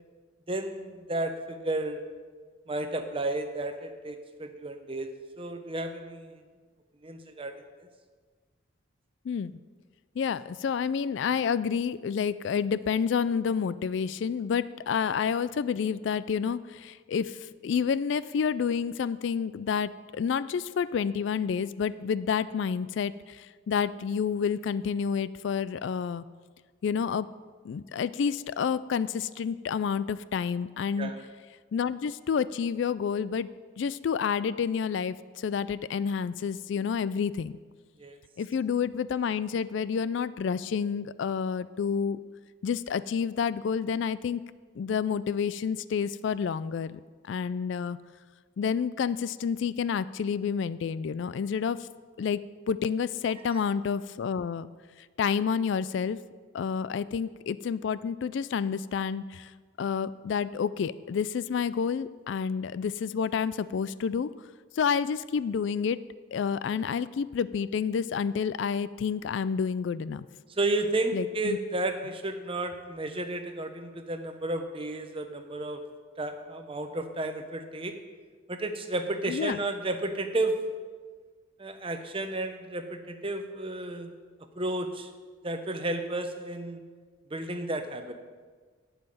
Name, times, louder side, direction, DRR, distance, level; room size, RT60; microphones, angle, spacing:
voice 1, 0.5-2.0 2.7-5.1 5.4-6.4 7.0-7.5 31.0-31.2 38.0-38.2 70.5-75.8 76.2-78.0 78.5-80.6 81.6-84.1 84.6-85.1 85.4-86.8 87.3-88.1, right 2 dB, 25° right, 7 dB, 0.9 m, -32 dB
voice 2, 9.2-9.6 10.2-26.2 26.8-27.3 27.6-31.1 31.7-33.5 33.8-37.6 38.4-42.2 42.6-44.4 44.8-48.0 48.6-51.9 52.2-54.7 55.2-56.2 56.5-59.5 59.8-64.3 64.7-66.0 66.3-70.3 71.1-71.6 79.2-79.6, left 6 dB, 60° left, 17 dB, 0.3 m, -29 dB
11.5 x 5.7 x 9.0 m, 1.5 s
head